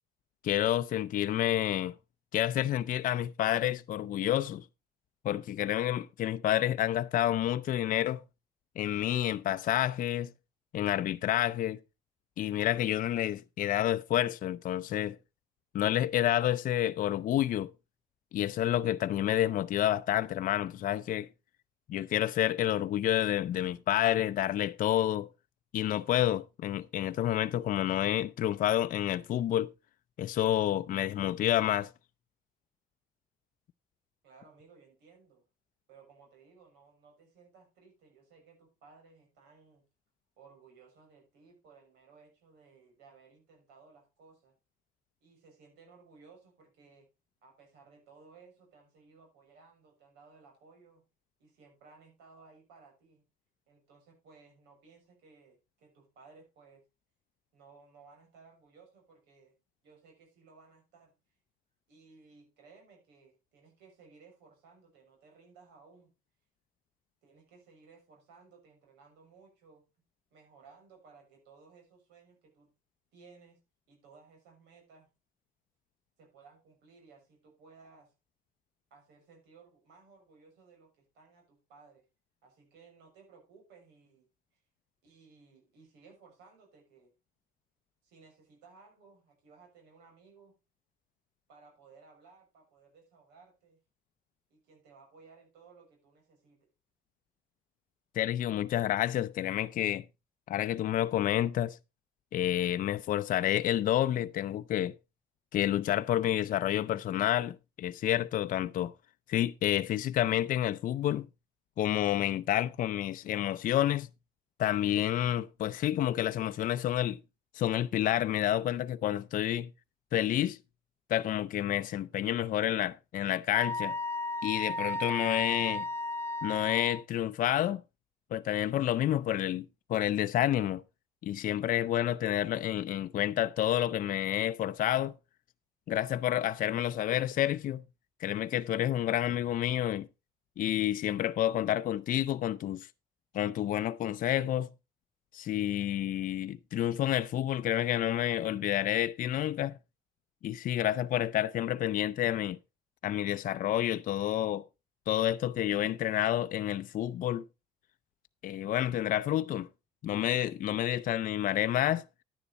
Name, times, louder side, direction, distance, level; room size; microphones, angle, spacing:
voice 1, 0.4-1.9 2.3-4.6 5.2-8.2 8.8-10.3 10.7-11.8 12.4-15.2 15.7-17.7 18.3-21.3 21.9-25.3 25.7-29.7 30.2-31.9 98.2-100.0 100.5-101.8 102.3-104.9 105.5-108.9 109.3-111.3 111.8-114.1 114.6-117.2 117.5-119.7 120.1-120.6 121.1-124.0 124.4-125.8 126.4-127.8 128.3-130.8 131.2-135.1 135.9-137.8 138.2-140.1 140.6-142.9 143.3-144.7 145.3-149.8 150.4-152.6 153.0-154.6 155.1-157.4 158.4-159.7 160.0-162.0, left 12 dB, 55° left, 0.5 m, -29 dB
voice 2, 34.2-35.4 35.9-39.8 40.4-44.5 45.2-47.1 47.4-51.0 51.4-53.2 53.7-56.8 57.5-59.5 59.8-61.1 61.9-66.1 67.2-69.8 70.3-72.7 73.1-73.6 73.9-75.1 76.2-78.1 78.9-82.1 82.4-84.6 85.0-87.1 88.0-90.5 91.5-93.8 94.5-96.7, right 4 dB, 90° right, 6.7 m, -59 dB
Wind instrument woodwind instrument, 123.5-127.0, left 1 dB, 15° left, 0.8 m, -34 dB
11.0 x 10.0 x 4.1 m
cardioid pair, 110°, 17 cm